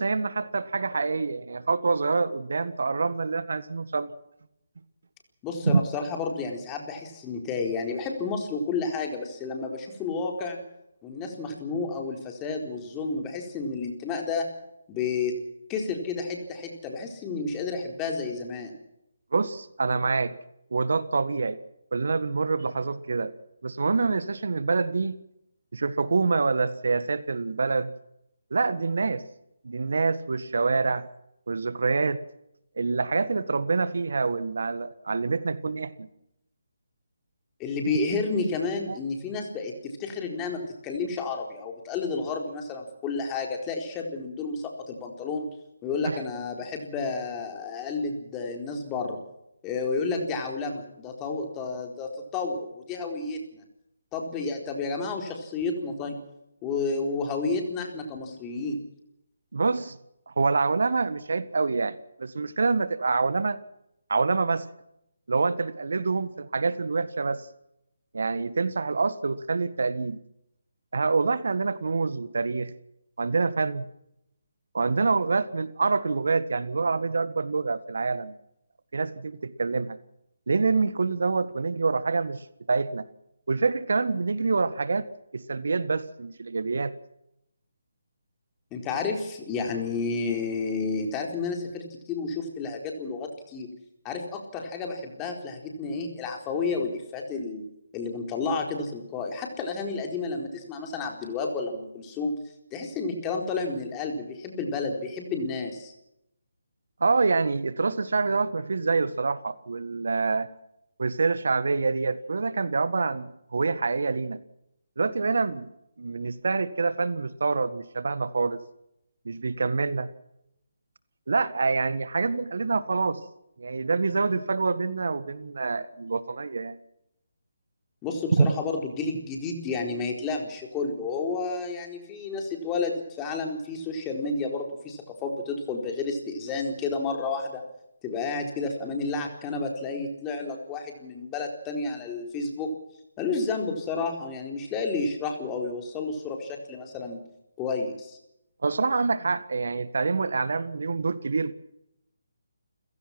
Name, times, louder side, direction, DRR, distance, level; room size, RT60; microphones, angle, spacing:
voice 1, 0.0-4.1 5.6-5.8 19.3-20.3 20.7-21.6 21.9-23.3 23.6-25.2 25.7-27.9 28.5-29.2 29.6-31.1 31.5-32.2 32.8-36.1 38.9-39.0 46.0-46.2 59.5-60.0 60.3-63.6 64.1-64.7 65.3-67.5 68.1-70.2 70.9-72.7 73.2-73.9 74.7-78.3 78.9-80.0 80.5-83.0 83.5-85.1 85.3-86.9 107.0-110.5 111.0-114.4 115.0-115.7 116.0-118.6 119.2-120.1 121.3-123.2 123.6-126.8 128.4-128.5 148.6-151.5, right 4 dB, 65° right, 14 dB, 1.5 m, -26 dB
voice 2, 5.4-10.6 11.0-14.5 14.9-15.4 15.7-18.7 37.6-45.5 45.8-49.2 49.6-53.6 54.1-56.2 56.6-58.8 88.7-93.7 94.0-97.7 97.9-102.4 102.7-105.9 128.0-137.6 138.0-142.7 143.2-147.2 147.6-148.2, left 4 dB, 15° left, 3 dB, 4.3 m, -31 dB
29.5 x 16.5 x 6.1 m, 0.81 s
figure-of-eight pair, 155°, 0 cm